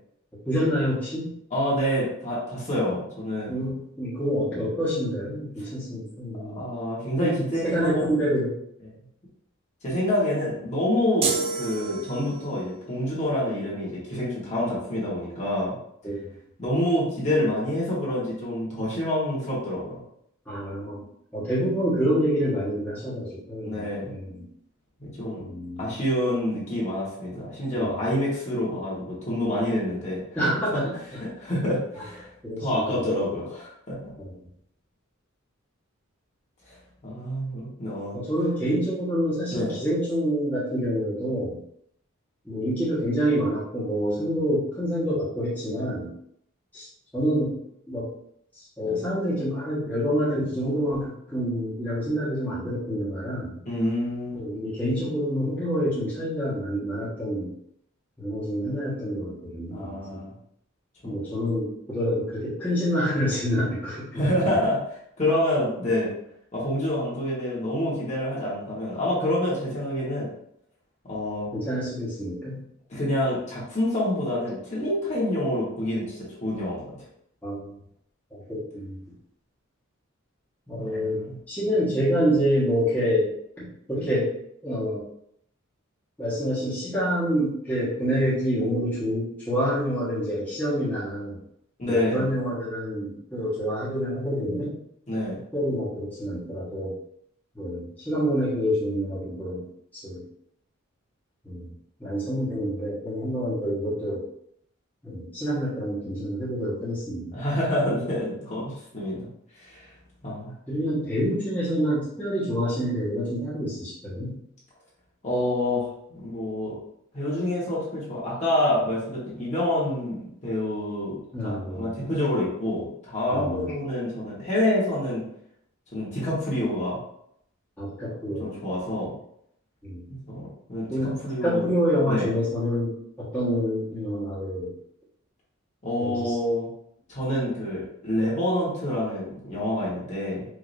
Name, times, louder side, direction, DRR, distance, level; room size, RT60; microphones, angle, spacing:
voice 1, 0.4-1.3 3.5-6.6 7.2-7.3 7.6-8.5 16.0-16.3 20.5-21.0 21.3-24.5 25.4-25.9 27.7-27.9 30.3-31.2 32.4-33.1 34.2-34.3 38.1-41.6 42.4-46.1 46.7-46.9 47.1-47.6 47.9-48.1 48.5-53.6 54.3-57.5 58.2-60.2 61.0-64.4 71.5-72.6 77.4-77.7 78.5-78.9 80.7-83.3 83.9-84.3 84.6-85.0 86.2-91.4 91.8-94.7 95.5-96.9 97.5-99.6 99.9-100.2 101.4-101.7 102.0-104.2 105.0-107.2 110.7-114.4 121.3-121.9 123.3-123.7 127.8-128.5 129.8-130.1 130.9-132.9 133.2-134.7 136.0-136.4, equal, 10° left, -10 dB, 1.3 m, -27 dB
voice 2, 1.5-3.5 6.5-8.0 9.8-15.8 16.6-20.0 23.6-24.1 25.0-25.4 25.8-30.2 30.7-30.8 31.2-32.3 32.6-34.0 36.7-36.8 37.0-38.2 39.5-39.8 53.6-54.4 59.7-60.3 61.0-61.1 64.1-64.8 65.2-66.1 66.5-70.3 71.0-71.5 72.9-76.8 80.8-81.4 91.8-92.3 95.1-95.4 107.3-109.3 109.6-109.9 110.2-110.5 115.2-116.7 117.1-120.2 120.4-125.2 125.9-127.0 128.4-129.1 130.3-131.6 132.0-132.3 135.8-136.7 137.1-140.5, left 1 dB, 35° left, -7 dB, 1.4 m, -27 dB
sound 1, 11.2-12.6, right 5 dB, 30° right, 0.4 m, -29 dB
4.7 x 2.8 x 2.6 m, 0.72 s
head